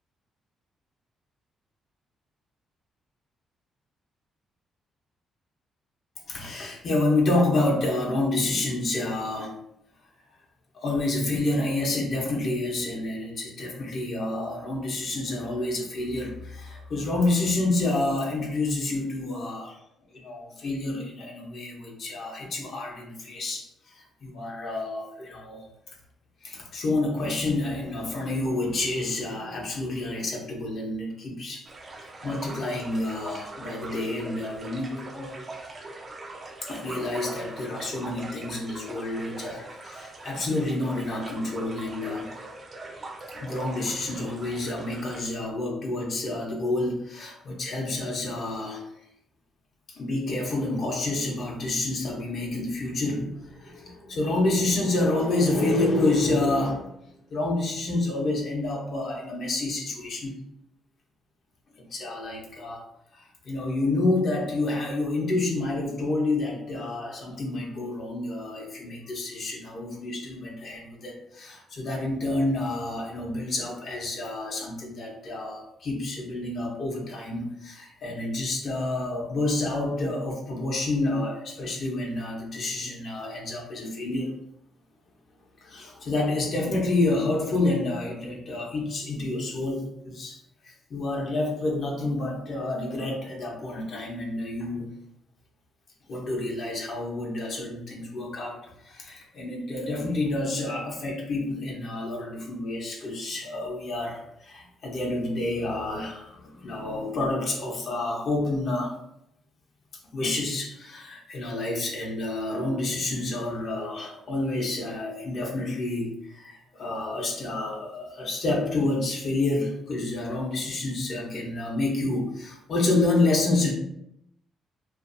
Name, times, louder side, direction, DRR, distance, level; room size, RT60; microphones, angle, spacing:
voice 1, 6.3-9.5 10.7-19.8 20.1-25.6 26.4-31.7 31.9-35.5 36.7-42.3 43.3-48.8 49.9-56.9 57.3-60.4 61.8-62.8 63.1-84.4 85.6-90.4 90.6-94.9 96.1-108.9 110.1-123.7, left 2 dB, 60° left, -1 dB, 0.8 m, -28 dB
sound 1, 31.7-45.2, right 2 dB, 35° right, 0.5 m, -41 dB
2.5 x 2.4 x 2.5 m, 0.79 s
cardioid pair, 90°, 0 cm